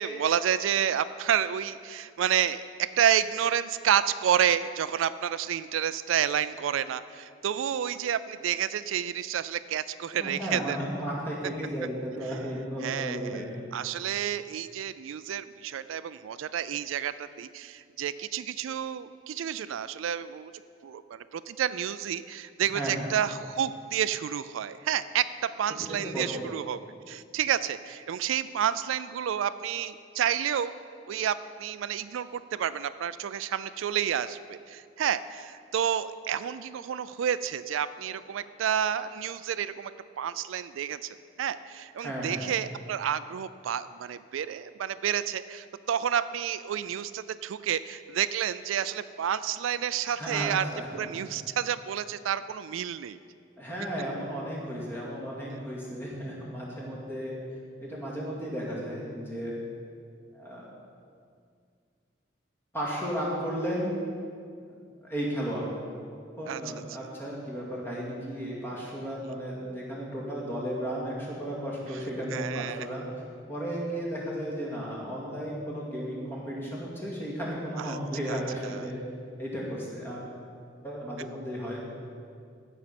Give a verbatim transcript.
বলা যায় যে আপনার ওই মানে একটা ইগনোরেন্স কাজ করে যখন আপনার আসলে ইন্টারেস্টটা অ্যালাইন করে না। তবুও ওই যে আপনি দেখেছেন সেই জিনিসটা আসলে ক্যাচ করে রেখে দেন। মাথায় থেকে যায় এটা তো আর এভাবে হ্যাঁ, বলা হ্যাঁ। যায়। আসলে এই যে নিউজের বিষয়টা এবং মজাটা এই জায়গাটাতেই যে কিছু, কিছু, কিছু, কিছু না আসলে আমি বলব যে প্র মানে প্রতিটা নিউজই দেখবেন যে হ্যাঁ, একটা হুক দিয়ে শুরু হয়। হ্যাঁ? একটা পাঞ্চ এটা লাইন তো দিয়ে বটেই। শুরু হবে। ঠিক আছে? এবং সেই পাঞ্চ লাইন গুলো আপনি চাইলেও ওই আপনি মানে ইগনোর করতে পারবেন না। আপনার চোখের সামনে চলেই আসবে। হ্যাঁ? তো এমন কি কখনো হয়েছে যে আপনি এরকম একটা নিউজের এরকম একটা পাঞ্চ লাইন দেখেছেন? হ্যাঁ? এবং হ্যাঁ, হ্যাঁ। দেখে আপনার আগ্রহ বা মানে বেড়ে মানে বেড়েছে। তো তখন আপনি ওই নিউজটাতে ঢুকে দেখলেন যে আসলে পাঞ্চ লাইনের সাথে আর যে আচ্ছা। পুরা নিউজটা যা বলেছে তার কোন মিল নেই। হ্যাঁ, এমন অনেক হইছে, এমন অনেক হইছে। মাঝে মধ্যে এটা মাঝে মধ্যেই দেখা যায় যে আ পাঁচশ রান করলেন এই খেলোয়াড়। ও আচ্ছা, আচ্ছা। আচ্ছা কি ব্যাপার কাহিনী কি? এই পাঁচশ রান হুম। মানে যেখানে টোটাল দলের রান একশ করা কষ্ট সেখানে পাঁচশ হ্যাঁ, রান। পরে গিয়ে দেখা যায় যে না অনলাইন কোন গেমিং কম্পিটিশন হচ্ছে সেইখানে কোন আচ্ছা, প্লেয়ার আচ্ছা। আসলে এইটা করছে। আ মাঝে মধ্যেই হয়।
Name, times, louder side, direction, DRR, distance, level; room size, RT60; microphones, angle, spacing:
voice 1, 0.0-10.8 12.8-13.4 13.7-20.5 20.8-26.8 27.1-30.7 31.1-39.9 40.2-50.7 50.9-53.2 66.5-66.6 72.3-72.9 77.9-78.0 78.3-78.4 78.7-78.8, right 9 dB, 85° right, 14 dB, 0.3 m, -30 dB
voice 2, 10.2-13.7 22.7-23.1 25.9-26.4 42.0-42.4 50.0-50.9 51.1-51.3 53.6-57.4 57.8-59.5 60.3-60.7 62.7-64.0 65.0-65.7 66.4-73.1 73.5-78.9 79.4-80.3 80.8-81.8, equal, 10° left, -5 dB, 2.1 m, -34 dB
15.0 x 5.5 x 5.9 m, 2.3 s
head